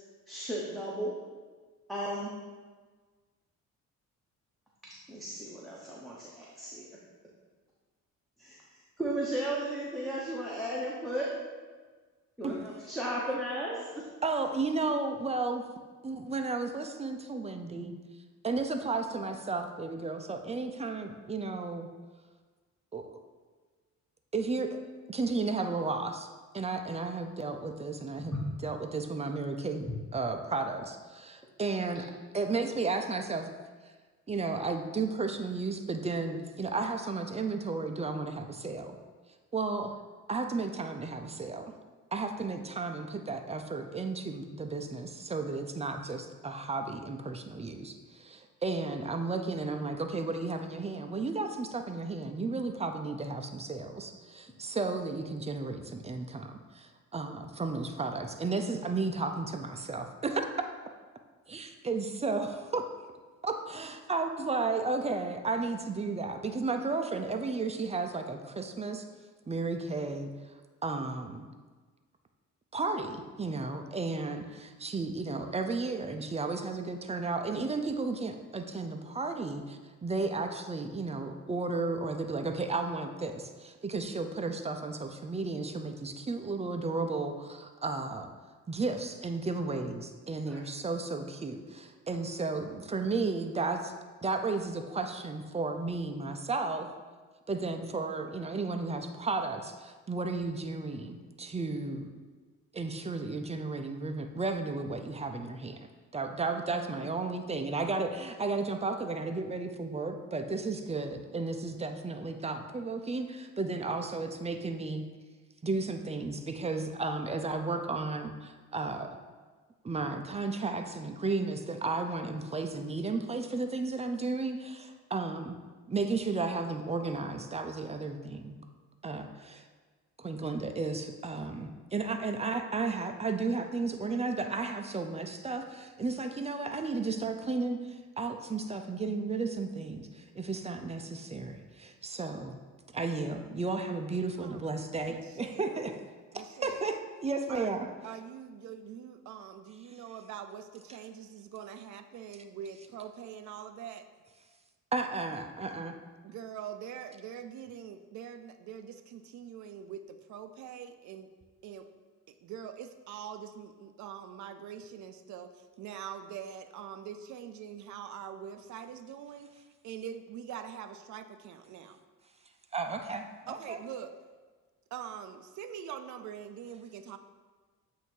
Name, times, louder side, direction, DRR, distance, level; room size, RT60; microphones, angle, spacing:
voice 1, 0.3-1.1 1.9-2.3 4.8-6.9 8.4-11.3 12.4-14.0 17.8-17.9 28.2-28.4 90.5-90.6, right 1 dB, ahead, -5 dB, 0.9 m, -35 dB
voice 2, 14.2-15.7 16.0-17.9 18.4-21.9 22.9-23.2 24.3-24.8 25.1-26.3 26.5-28.4 28.6-29.9 30.1-32.1 32.3-33.5 34.3-39.0 39.5-40.0 40.3-41.7 42.1-60.5 61.5-62.8 63.4-69.0 69.5-70.3 70.8-71.4 72.7-88.3 88.7-93.9 94.2-96.9 97.5-102.1 102.7-105.9 106.1-115.1 115.6-119.2 119.8-125.6 125.9-128.6 129.0-129.7 130.2-142.5 142.9-145.9 146.6-147.9 154.9-155.9 172.7-173.8, right 3 dB, 20° right, 6 dB, 0.5 m, -33 dB
voice 3, 145.1-145.8 146.3-147.0 147.5-147.7 148.0-154.1 155.9-161.3 161.6-161.9 162.4-172.0 173.5-174.1 174.9-177.2, right 9 dB, 70° right, 10 dB, 0.5 m, -44 dB
8.1 x 2.8 x 4.5 m, 1.4 s
cardioid pair, 90°, 30 cm